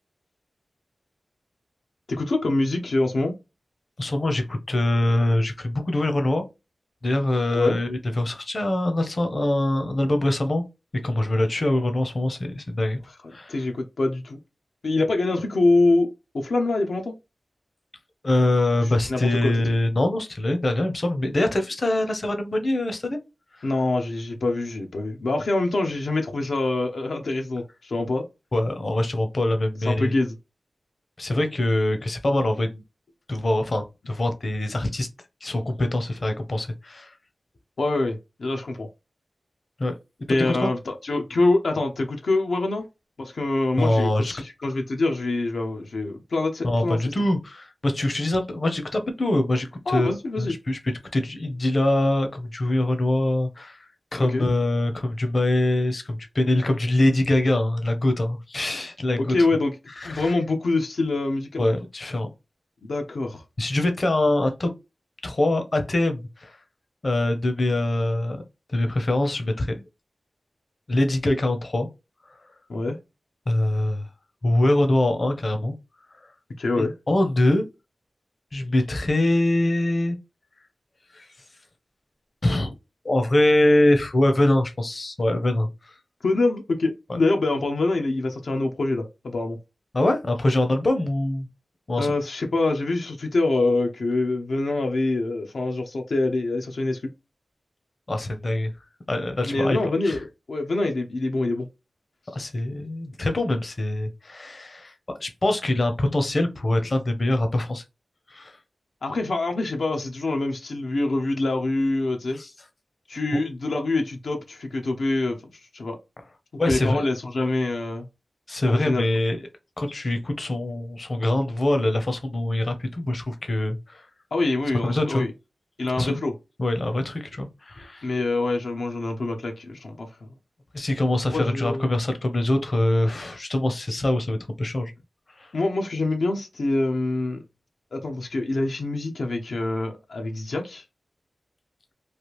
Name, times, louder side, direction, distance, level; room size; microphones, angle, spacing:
voice 1, 2.1-3.3 7.5-7.8 13.5-14.4 14.8-17.1 18.8-19.5 23.6-28.3 29.8-30.4 37.8-38.9 40.3-42.9 43.2-47.0 49.9-50.5 54.2-54.5 59.2-59.7 60.0-61.6 62.8-63.4 72.7-73.0 76.6-76.9 86.2-89.6 92.0-97.0 99.4-101.7 109.0-112.4 113.1-115.4 115.7-116.0 116.6-118.1 118.7-119.1 124.3-125.3 125.8-126.3 128.0-130.1 131.3-131.8 135.5-137.4 137.9-140.8, left 2 dB, 85° left, 0.6 m, -25 dB
voice 2, 4.0-6.5 7.0-10.6 10.9-13.0 13.3-13.5 18.2-23.2 23.6-23.7 28.5-30.1 31.2-32.8 33.3-35.1 35.4-37.1 39.8-39.9 40.4-40.7 43.8-44.3 46.6-50.1 50.4-50.8 51.1-53.8 54.1-59.3 60.0-60.3 61.6-62.3 63.6-64.7 65.2-66.6 67.0-68.4 68.7-69.8 70.9-71.9 73.5-74.1 74.4-75.7 76.8-77.7 78.5-80.2 81.1-81.3 82.4-82.7 83.0-85.9 89.9-91.5 91.9-92.1 98.1-98.7 99.1-99.8 100.0-100.2 102.3-104.9 105.2-107.8 108.3-108.6 112.3-112.5 116.6-117.1 118.5-119.5 119.8-124.0 124.8-125.2 126.0-126.2 126.6-128.1 130.7-134.9 135.4-135.5, left 1 dB, 50° left, 0.7 m, -23 dB
3.2 x 2.4 x 3.0 m
wide cardioid pair, 65°, 0 cm